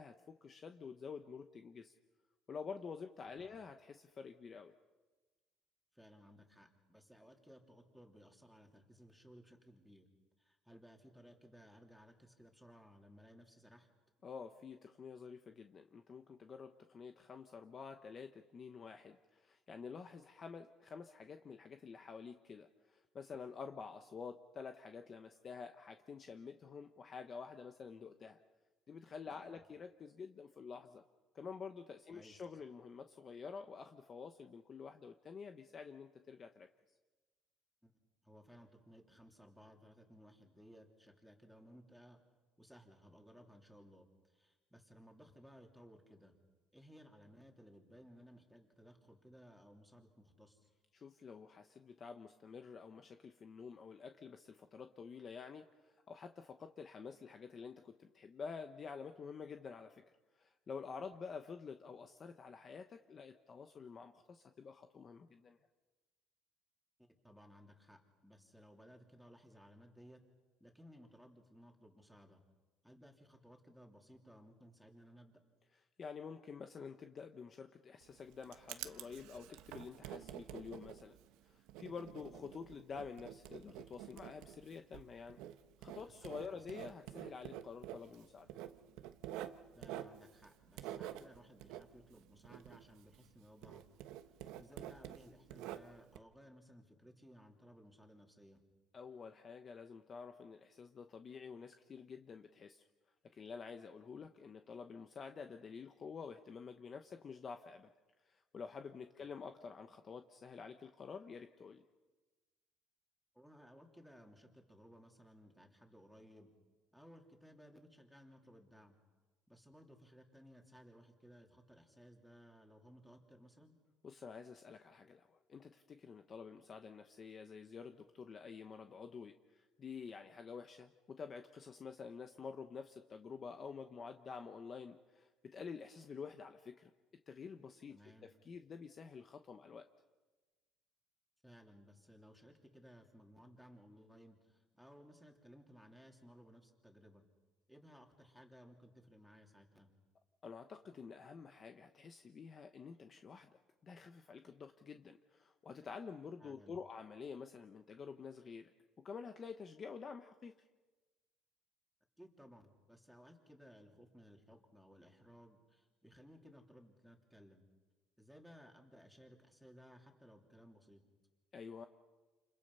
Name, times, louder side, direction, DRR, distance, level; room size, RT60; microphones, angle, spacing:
voice 1, 0.0-1.9 2.5-4.7 14.2-28.4 28.9-31.0 31.3-36.7 50.9-60.0 60.3-65.6 76.0-81.1 81.4-85.4 85.8-88.5 98.9-102.8 103.3-107.9 108.2-111.8 124.0-136.9 137.3-138.0 138.4-139.9 150.4-153.5 153.8-158.7 159.0-160.5 171.5-171.9, left 5 dB, 30° left, 7 dB, 0.9 m, -49 dB
voice 2, 5.9-10.1 10.4-13.9 32.1-32.4 37.8-42.2 42.6-46.3 46.7-50.7 67.0-70.2 70.6-72.4 72.8-75.4 86.2-86.3 89.7-93.8 94.3-98.6 113.3-116.5 116.9-119.0 119.5-123.8 137.9-138.3 141.4-147.2 147.7-149.9 156.4-156.7 162.2-167.6 168.2-171.0, equal, ahead, 2 dB, 3.1 m, -60 dB
Writing, 78.0-93.4 93.6-96.2, right 12 dB, 85° right, 1.1 m, -49 dB
29.0 x 28.5 x 5.6 m, 1.2 s
cardioid pair, 155°, 0 cm